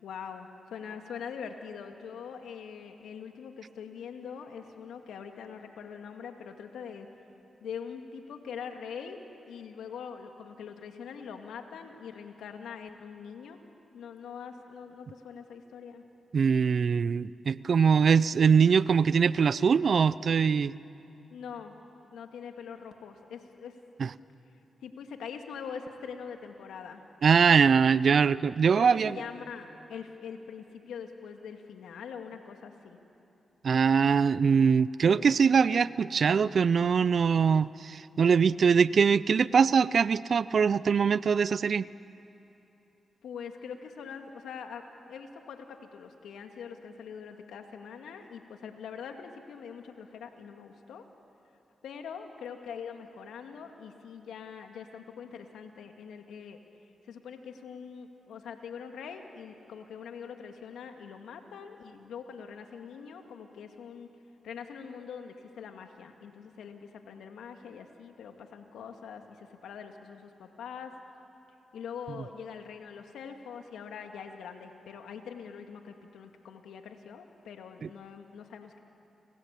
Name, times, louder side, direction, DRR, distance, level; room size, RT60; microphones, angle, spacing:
voice 1, 0.0-7.1 7.6-9.2 9.5-13.6 13.9-16.0 21.3-21.7 22.1-23.8 24.8-27.0 28.8-33.0 43.2-51.0 51.8-56.6 57.0-64.1 64.4-70.9 71.7-78.8, left 6 dB, 85° left, 5 dB, 2.2 m, -43 dB
voice 2, 16.3-20.7 24.0-24.1 27.2-29.1 33.6-41.8, right 6 dB, 65° right, 18 dB, 0.6 m, -23 dB
30.0 x 22.5 x 8.4 m, 3.0 s
supercardioid pair, 45°, 0 cm